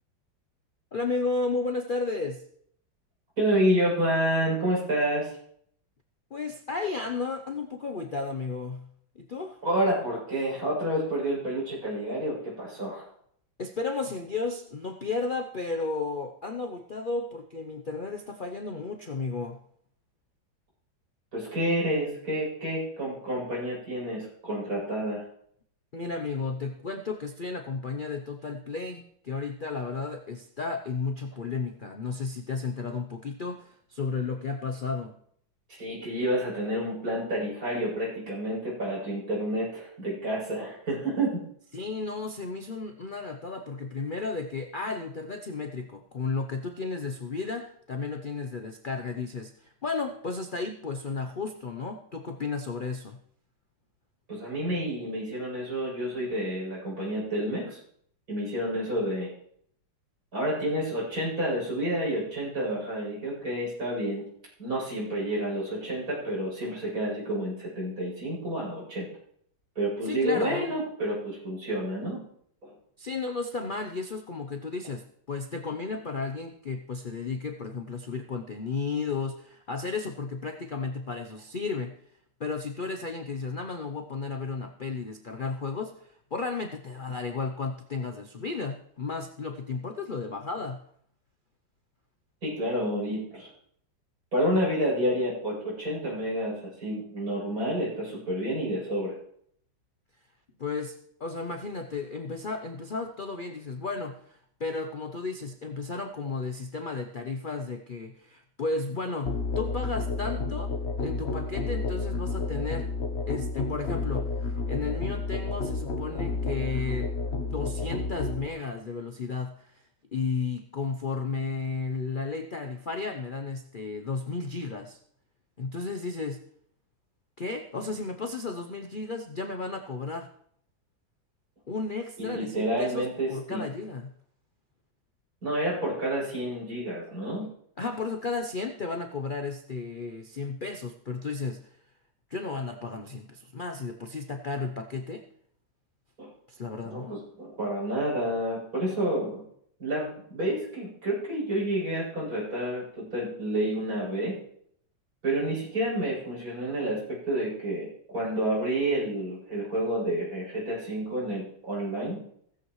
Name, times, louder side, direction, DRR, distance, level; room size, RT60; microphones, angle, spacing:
voice 1, 0.9-2.4 6.3-8.9 9.2-9.6 13.6-19.6 25.9-35.2 41.7-53.2 70.0-70.8 73.0-81.9 82.4-90.8 100.6-110.7 111.0-112.9 113.3-117.1 117.5-119.8 120.1-125.0 125.6-126.4 127.4-130.3 131.7-134.1 137.8-141.7 142.3-145.2 146.5-147.2, left 4 dB, 70° left, 5 dB, 0.4 m, -33 dB
voice 2, 3.4-5.3 9.6-13.0 21.3-25.2 35.8-41.4 54.3-57.8 58.3-59.3 60.3-64.2 64.6-69.1 69.8-72.2 92.4-93.5 94.3-99.1 132.2-133.6 135.4-137.5 146.2-146.3 146.8-149.4 149.8-154.4 155.2-162.2, right 1 dB, 50° right, -6 dB, 8.1 m, -29 dB
Musical instrument, 109.3-118.5, left 3 dB, 45° left, 1.0 m, -31 dB
16.5 x 15.0 x 3.2 m, 0.67 s
omnidirectional pair, 2.1 m